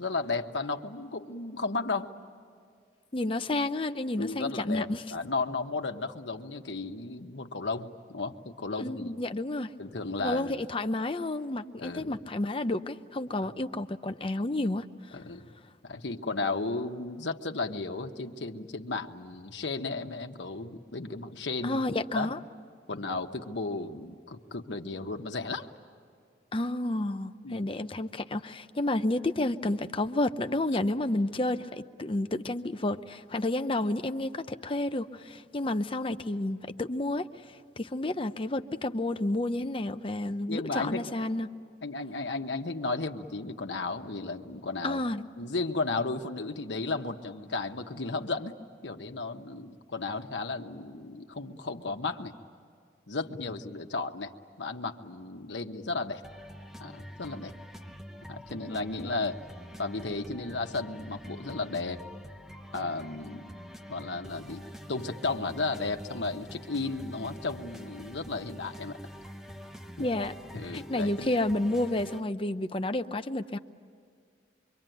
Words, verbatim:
rất là đẹp và nó cũng cũng không mắc đâu. Nhìn nó sang á anh, em nhìn nó Ừ, rất sang là chảnh đẹp. hẳn. À, nó nó modern, nó không giống như cái môn cầu lông đúng không? Cái cầu lông thì Ừm, dạ đúng rồi. thường thường Cầu lông là thì thoải mái hơn, mặc em thấy mặc ừ, thoải mái là được ấy, không có yêu cầu về quần áo nhiều á. ừ. Đấy, thì quần áo rất rất là nhiều trên trên trên mạng Shein ấy, em em có bên cái mạng Shein Ờ dạ đó, có. quần áo pickleball cực cực là nhiều luôn mà rẻ lắm. Ờ, Ừ. để em tham khảo. Nhưng mà hình như tiếp theo thì cần phải có vợt nữa đúng không nhỉ? Nếu mà mình chơi thì phải tự, tự trang bị vợt. Khoảng thời gian đầu như em nghe có thể thuê được. Nhưng mà sau này thì phải tự mua ấy. Thì không biết là cái vợt pickleball thì mua như thế nào và lựa Nhưng mà anh chọn thích, ra sao anh ha? anh anh anh anh anh thích nói thêm một tí về quần áo, vì là quần Ờ, áo riêng quần áo đối với phụ nữ thì đấy là một trong những cái mà cực kỳ là hấp dẫn đấy, kiểu đấy nó quần áo thì khá là không không có mắc này, rất nhiều sự lựa chọn này, và ăn mặc lên thì rất là đẹp, à, rất là đẹp, à, cho nên là anh nghĩ là, và vì thế cho nên ra sân mặc bộ rất là đẹp, à, gọi là là gì, tung sạch trông là rất là đẹp, xong rồi check in nó trông rất là hiện đại em ạ. dạ. Ừ, Này đấy. nhiều khi là mình mua về xong rồi vì vì quần áo đẹp quá cho mình phải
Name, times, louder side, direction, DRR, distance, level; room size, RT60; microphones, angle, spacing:
voice 1, 0.0-2.1 4.2-9.1 9.8-10.5 11.8-12.1 15.1-15.5 15.8-21.8 22.1-22.3 22.9-25.7 27.4-27.7 40.5-41.1 41.8-45.0 45.4-48.6 48.8-52.3 53.1-54.3 54.6-56.2 56.8-57.5 58.3-59.4 59.8-62.0 62.7-63.5 63.9-64.6 64.9-69.0 70.5-71.3, left 3 dB, 85° left, 5 dB, 1.2 m, -34 dB
voice 2, 3.1-5.0 8.8-9.7 10.2-14.8 21.6-22.4 26.5-37.3 37.8-41.5 44.8-45.2 70.0-70.3 70.7-73.6, left 2 dB, 30° left, 9 dB, 0.7 m, -30 dB
sound 1, 56.2-72.2, equal, 5° right, 1.0 m, -46 dB
25.5 x 24.5 x 9.2 m, 2.2 s
head